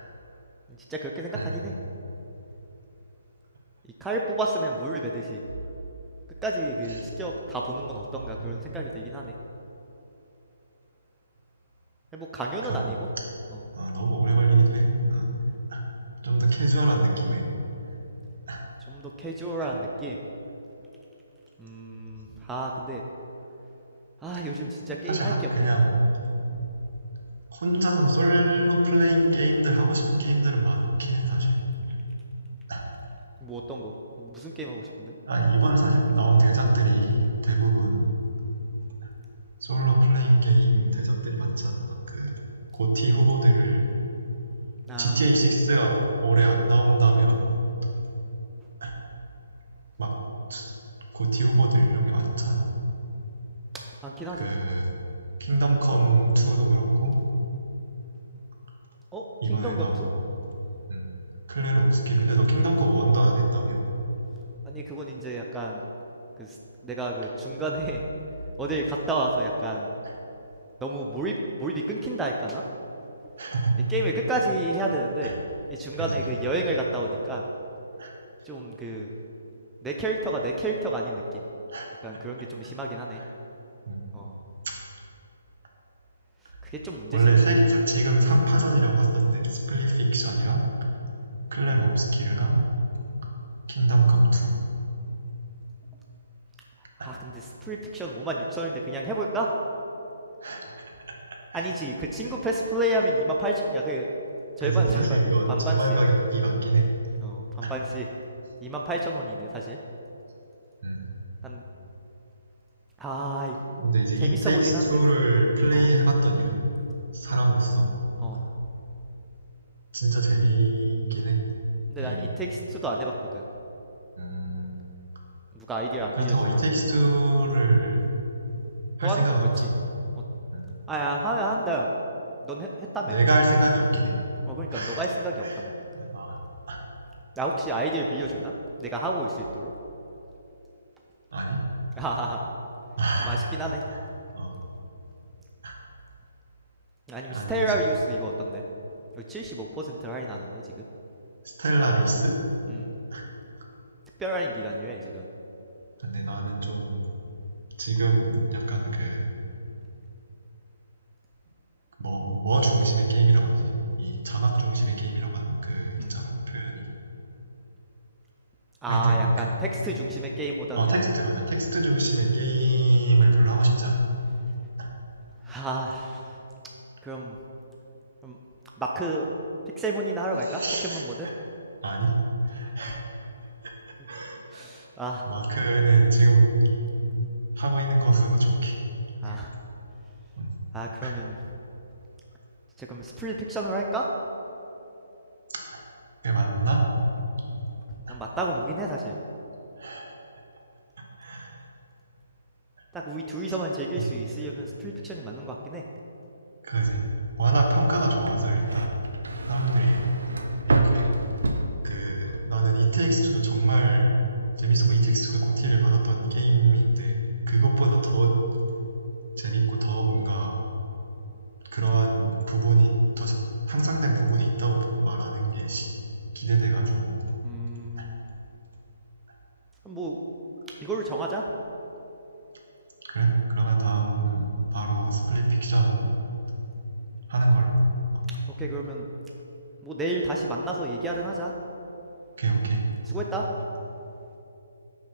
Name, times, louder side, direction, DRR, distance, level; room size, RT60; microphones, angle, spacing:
voice 1, 0.9-1.7 4.0-5.4 6.4-9.4 12.1-13.1 13.5-13.6 18.9-20.2 21.6-23.0 24.2-25.3 25.6-25.8 33.4-33.9 34.2-35.1 44.9-45.2 54.0-54.5 59.1-60.1 64.7-65.9 66.4-66.6 66.8-68.0 68.6-69.9 70.8-72.6 73.9-75.4 75.7-77.4 78.4-79.1 79.8-81.4 82.0-83.2 84.1-84.4 86.6-87.4 97.0-99.5 101.5-104.1 104.6-105.2 105.5-105.8 107.2-108.1 108.6-109.8 111.4-111.6 113.0-113.6 114.2-114.8 115.7-115.9 118.2-118.4 121.9-123.4 125.5-126.6 129.0-129.7 130.9-131.9 132.4-133.2 134.5-135.7 137.4-138.5 138.8-139.7 142.0-142.4 143.2-143.8 147.1-148.6 149.3-150.6 152.7-152.9 154.2-155.3 166.0-166.2 168.8-170.9 175.4-176.4 177.0-177.4 178.2-178.4 178.8-179.3 179.8-181.3 182.8-183.0 184.5-185.3 189.2-189.5 190.7-191.4 192.8-194.1 198.1-199.1 202.9-205.8 227.4-228.2 229.8-230.2 230.8-231.4 238.6-239.0 239.8-241.5 243.0-243.5, right 1 dB, 5° right, -2 dB, 0.4 m, -30 dB
voice 2, 13.7-15.3 15.7-15.8 16.2-17.4 18.5-18.6 19.6-19.7 25.1-26.0 27.5-31.5 32.7-32.8 35.2-38.1 39.6-42.4 42.7-43.8 45.0-47.5 48.8-49.0 50.0-50.1 50.5-50.6 51.1-52.6 54.4-54.9 55.4-57.2 59.4-60.0 60.9-61.1 61.5-63.8 70.0-70.1 73.4-73.8 75.2-75.3 76.0-76.1 78.0-78.1 81.7-81.9 83.2-83.3 83.9-84.0 87.1-90.6 91.5-92.6 93.7-94.5 97.0-97.1 100.4-100.6 101.5-101.7 104.6-106.9 107.6-107.7 110.8-111.1 113.7-116.5 117.1-117.9 119.9-121.4 122.0-122.3 124.2-124.7 126.1-128.0 129.0-129.8 130.5-130.6 133.1-134.1 134.7-135.0 135.4-135.6 136.0-136.4 136.7-136.8 141.3-141.6 143.0-143.4 144.3-144.5 145.6-145.8 147.3-147.6 151.6-152.4 153.1-153.2 156.0-157.0 157.8-159.2 162.0-163.7 164.0-166.8 168.9-169.5 170.8-174.1 174.8-174.9 180.4-181.0 181.8-182.2 182.5-183.0 184.1-184.7 185.3-186.7 187.6-188.8 189.2-189.4 190.4-190.5 191.0-191.1 195.7-195.8 196.2-196.8 198.1-198.2 199.8-200.1 201.2-201.6 204.0-204.1 206.6-207.0 207.4-208.9 209.5-210.1 210.6-211.1 211.8-214.1 214.6-217.1 217.5-218.3 219.4-220.5 221.7-223.3 223.7-225.8 226.3-227.2 228.0-228.1 233.1-236.1 237.3-237.8 242.4-242.8, right 2 dB, 60° right, 1 dB, 1.2 m, -23 dB
sound 1, 208.1-212.4 212.7-213.3, right 2 dB, 80° right, 0.6 m, -29 dB
5.8 x 4.5 x 5.8 m, 3.0 s
hypercardioid pair, 155°, 0 cm